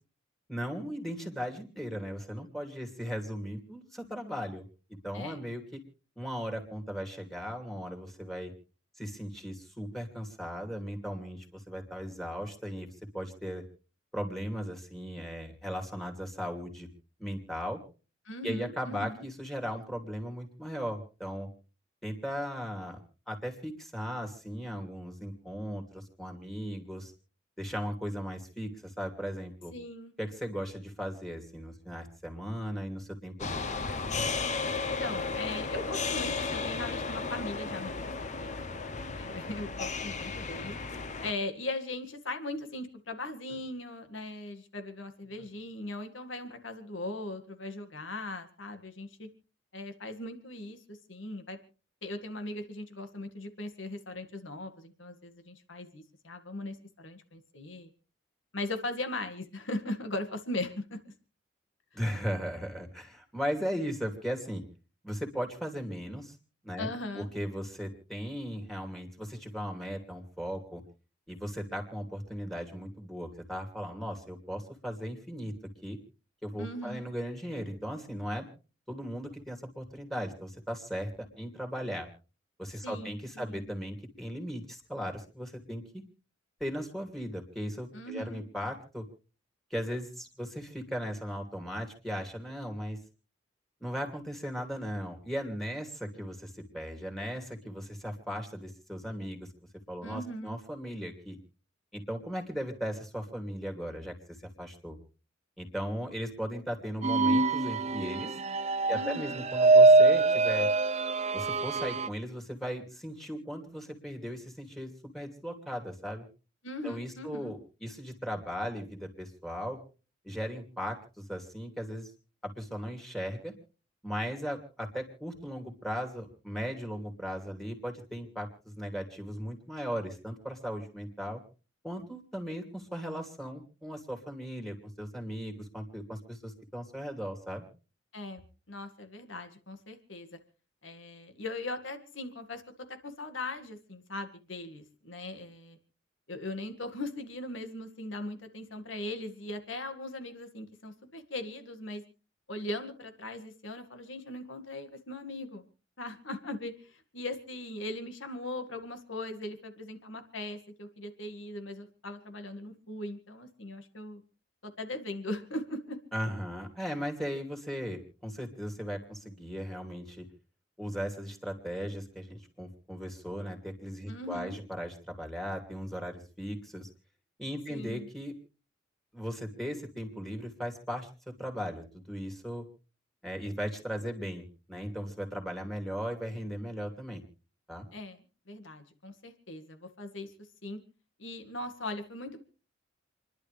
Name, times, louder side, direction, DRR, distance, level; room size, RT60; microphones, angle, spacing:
voice 1, 0.5-4.6 5.0-5.8 6.2-8.5 9.0-12.9 13.1-13.6 14.1-16.9 17.2-17.8 18.4-21.5 22.0-27.1 27.6-29.7 30.2-33.7 61.9-64.6 65.0-66.3 66.6-70.8 71.3-75.5 75.8-76.0 76.4-78.5 78.9-82.1 82.6-86.0 86.6-89.0 89.7-93.0 93.8-99.5 99.9-101.4 101.9-105.0 105.6-108.3 108.9-110.7 111.3-116.2 116.8-119.8 120.2-122.1 122.4-123.5 124.0-131.4 131.8-137.7 166.1-170.3 170.8-176.9 177.4-178.3 179.1-181.1 181.4-182.6 183.2-187.2 187.7-187.9, equal, ahead, 5 dB, 2.9 m, -37 dB
voice 2, 18.3-19.3 29.7-30.1 34.7-38.6 39.0-40.7 41.2-49.3 49.7-51.6 52.0-57.9 58.5-61.1 66.8-67.3 76.6-77.1 82.8-83.7 87.9-88.4 100.0-100.6 108.9-109.4 116.6-117.5 138.1-140.4 140.8-145.8 146.3-152.0 152.5-155.6 156.0-164.2 164.6-166.0 174.1-174.6 177.7-178.1 187.9-190.3 190.6-190.8 191.2-192.4, left 2 dB, 85° left, 8 dB, 2.0 m, -39 dB
sound 1, 33.4-41.3, left 4 dB, 40° left, 0.9 m, -34 dB
sound 2, 107.0-112.1, right 3 dB, 35° right, 0.7 m, -23 dB
28.5 x 11.5 x 3.4 m, 0.36 s
head